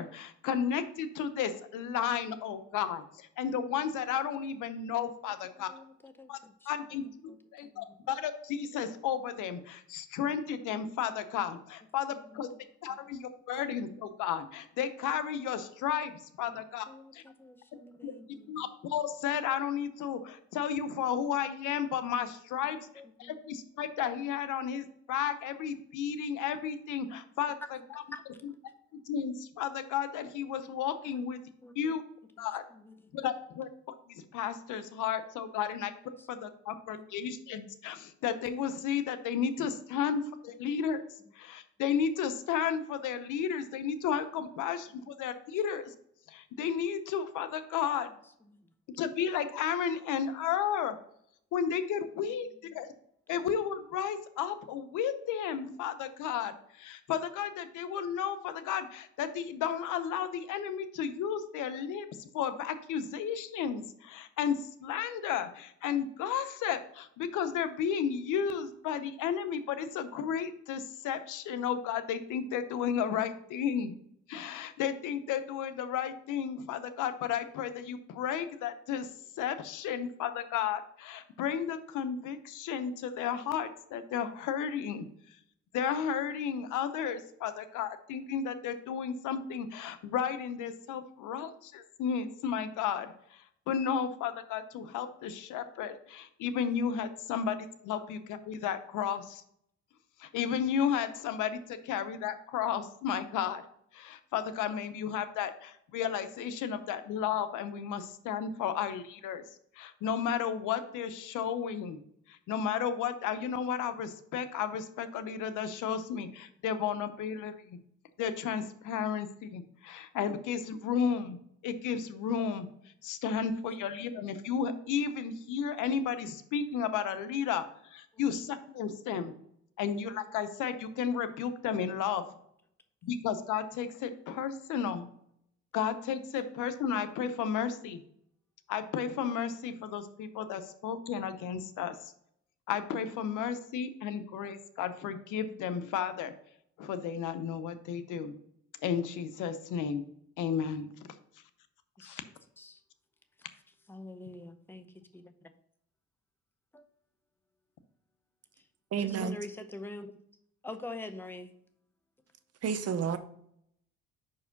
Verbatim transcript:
connected to this line, oh God, and the ones that I don't even know, Father God. Father God, infuse the blood of Jesus over them. Strengthen them, Father God. Father, because they carry your burdens, oh God. They carry your stripes, Father God. Paul said, I don't need to tell you for who I am, but my stripes, every stripe that he had on his back, every beating, everything, Father God, evidence, Father God, that he was walking with you, God. But I pray for these pastors' hearts, oh God, and I pray for the congregations that they will see that they need to stand for their leaders. They need to stand for their leaders. They need to have compassion for their leaders. They need to, Father God, to be like Aaron and Hur. When they get weak, they- and we will rise up with them, Father God. Father God, that they will know, Father God, that they don't allow the enemy to use their lips for accusations and slander and gossip, because they're being used by the enemy. But it's a great deception, oh God. They think they're doing a right thing. They think they're doing the right thing, Father God, but I pray that you break that deception, Father God. Bring the conviction to their hearts that they're hurting. They're hurting others, Father God, thinking that they're doing something right in their self-righteousness, my God. But no, Father God, to help the shepherd, even you had somebody to help you carry that cross. Even you had somebody to carry that cross, my God. Father God, maybe you have that realization of that love, and we must stand for our leaders. No matter what they're showing, no matter what, uh, you know what, I respect, I respect a leader that shows me their vulnerability, their transparency, and it gives room, it gives room. Stand for your leader. And if you even hear anybody speaking about a leader, you silence them. And you, like I said, you can rebuke them in love, because God takes it personal. God takes it personal. I pray for mercy. I pray for mercy for those people that spoken against us. I pray for mercy and grace. God, forgive them, Father, for they not know what they do. In Jesus' name, amen. Hallelujah. Thank you, Jesus. I just want Amen. to reset the room. Oh, go ahead, Marie. Praise the Lord.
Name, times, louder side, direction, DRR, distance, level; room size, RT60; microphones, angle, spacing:
voice 1, 0.0-5.7 6.3-6.4 6.7-7.0 7.5-12.5 12.8-16.1 16.4-16.9 17.1-17.2 18.0-18.1 18.5-22.8 23.2-28.0 28.9-31.4 31.8-32.0 32.4-32.6 33.1-33.7 34.1-35.9 36.3-41.0 41.3-45.9 46.3-48.1 49.0-51.0 51.5-52.9 53.3-62.1 62.3-73.9 74.3-79.1 79.4-85.1 85.7-99.4 100.2-103.6 103.9-109.4 109.8-112.0 112.3-117.8 118.2-121.4 121.6-122.7 123.0-129.3 129.8-132.3 133.0-135.1 135.7-138.0 138.7-142.1 142.7-146.3 146.8-148.3 148.8-150.0 150.4-150.9 152.0-152.2, left 8 dB, 85° left, 11 dB, 0.8 m, -33 dB
voice 2, 5.6-6.7 7.0-7.4 7.6-8.0 12.9-13.0 16.5-16.6 16.9-18.7 22.9-23.4 28.1-28.2 31.1-31.2 31.6-31.9 32.4-32.5 32.7-33.1 36.2-36.4 36.9-37.1 48.5-48.7 152.0-152.2 152.6-152.8 153.9-155.2 156.7-156.8 159.0-160.1 160.6-161.5, left 2 dB, 5° left, 8 dB, 0.7 m, -46 dB
voice 3, 158.9-159.4 162.6-163.2, right 7 dB, 55° right, 10 dB, 0.8 m, -30 dB
5.2 x 4.8 x 5.8 m, 0.70 s
cardioid pair, 90°, 30 cm